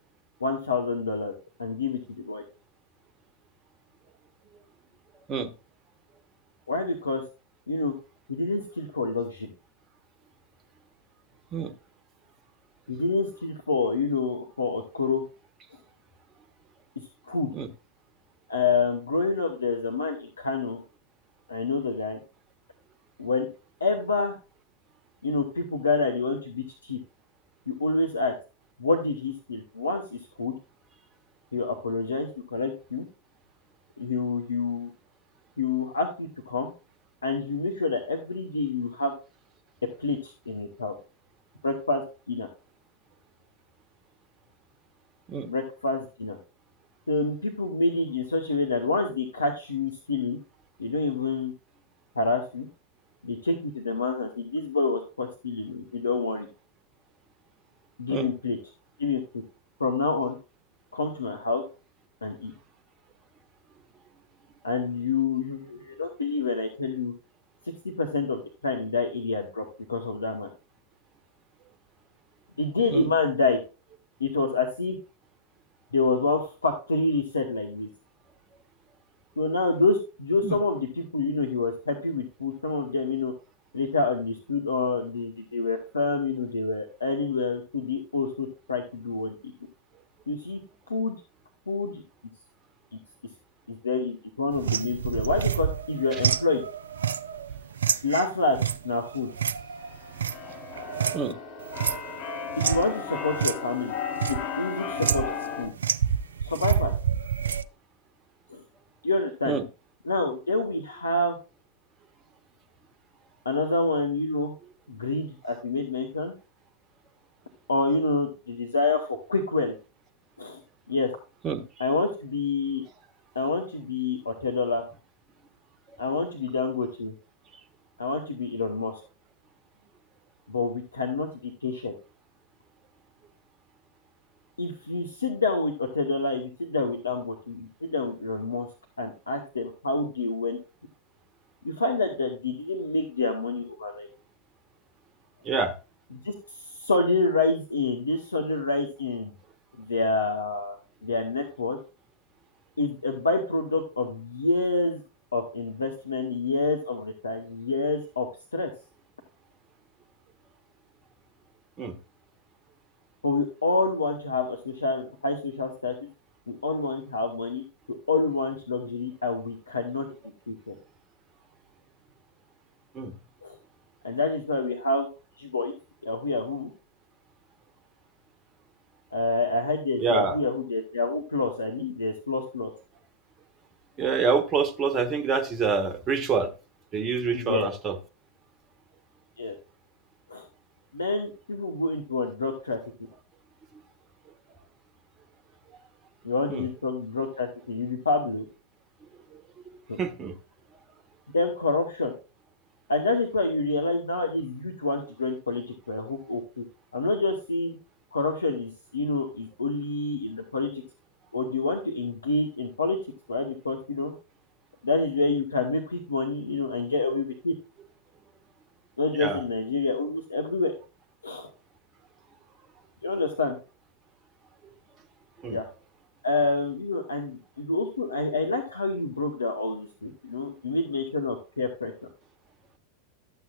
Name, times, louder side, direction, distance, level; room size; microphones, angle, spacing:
voice 1, 0.4-1.3 1.6-2.0 2.2-2.4 6.7-7.2 7.7-7.9 8.3-9.5 12.9-15.2 17.3-17.5 18.5-20.8 21.5-22.2 23.2-23.5 23.8-24.3 25.2-27.0 27.7-28.3 28.8-30.5 31.5-33.0 34.0-34.9 35.6-36.7 37.2-39.1 40.0-41.0 41.6-42.5 45.5-46.4 47.1-50.4 50.8-51.5 52.1-52.7 53.2-56.5 58.0-58.6 59.0-59.4 59.8-60.3 60.9-61.6 62.2-62.5 64.6-67.1 67.6-70.5 72.6-73.6 74.2-75.0 75.9-77.9 79.4-83.3 83.7-89.5 90.3-90.6 90.9-91.1 91.7-92.0 93.7-96.6 98.0-98.6 98.8-99.3 102.6-103.9 104.3-105.7 106.4-106.9 108.5-108.6 109.0-109.6 110.0-111.4 113.4-114.5 114.9-116.3 117.7-119.8 120.4-120.6 120.9-121.1 121.8-122.8 123.3-124.8 126.0-127.1 128.0-128.9 130.5-131.9 134.6-138.7 139.0-140.6 141.6-144.1 146.2-149.3 149.8-151.8 152.8-155.0 155.3-158.7 163.2-166.1 166.5-167.6 167.9-170.1 170.5-170.7 173.4-173.6 174.0-175.1 175.4-175.7 176.0-176.7 179.1-182.7 187.3-187.7 189.4-189.5 190.3-190.5 190.9-192.8 196.2-198.4 199.9-200.0 201.3-202.1 202.9-206.6 206.9-207.7 208.1-210.8 211.3-213.0 213.3-214.1 214.8-217.5 219.0-220.7 221.2-221.5 223.0-223.6 225.5-225.6 226.2-232.1, left 3 dB, 75° left, 1.2 m, -27 dB
sound 1, 94.5-101.3 101.6-102.9 103.3-103.6 103.9-104.4 105.0-105.5 105.8-107.6, right 8 dB, 70° right, 0.5 m, -28 dB
Keyboard (musical), 99.8-105.7, left 7 dB, 45° left, 4.2 m, -35 dB
voice 2, 145.4-145.7 161.8-162.0 172.9-173.1 180.0-180.4 184.0-186.5 186.9-188.0 193.7-193.8 196.5-196.7 199.3-200.3 219.2-219.4 224.6-224.7 225.4-225.6, right 5 dB, 25° right, 1.2 m, -27 dB
13.0 x 8.1 x 2.5 m
figure-of-eight pair, 90°, 0 cm